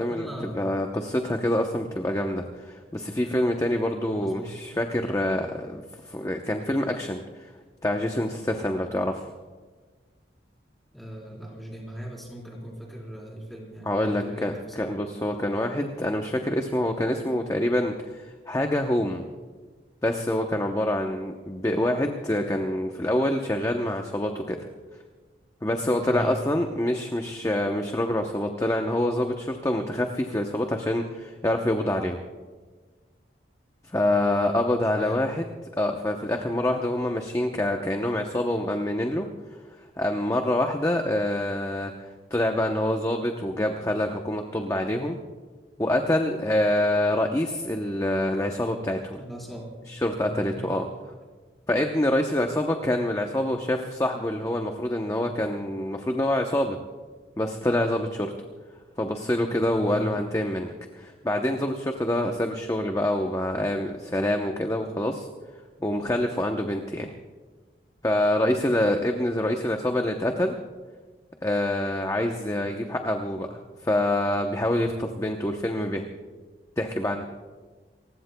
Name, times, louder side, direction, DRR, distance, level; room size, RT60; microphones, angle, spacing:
voice 1, 0.0-0.7 4.2-4.5 10.9-15.2 26.0-26.4 34.1-35.2 49.2-49.8 50.2-50.7 59.7-60.1, equal, ahead, -2 dB, 3.9 m, -39 dB
voice 2, 0.5-7.5 7.8-9.3 13.9-19.2 20.0-24.6 25.6-32.2 33.8-35.5 35.8-39.3 39.8-45.2 45.8-49.2 49.9-50.9 51.7-56.8 57.4-58.3 59.0-65.3 65.8-67.1 68.0-70.5 71.4-76.2 76.8-77.2, left 1 dB, 15° left, 3 dB, 0.8 m, -26 dB
29.0 x 16.0 x 2.2 m, 1.4 s
head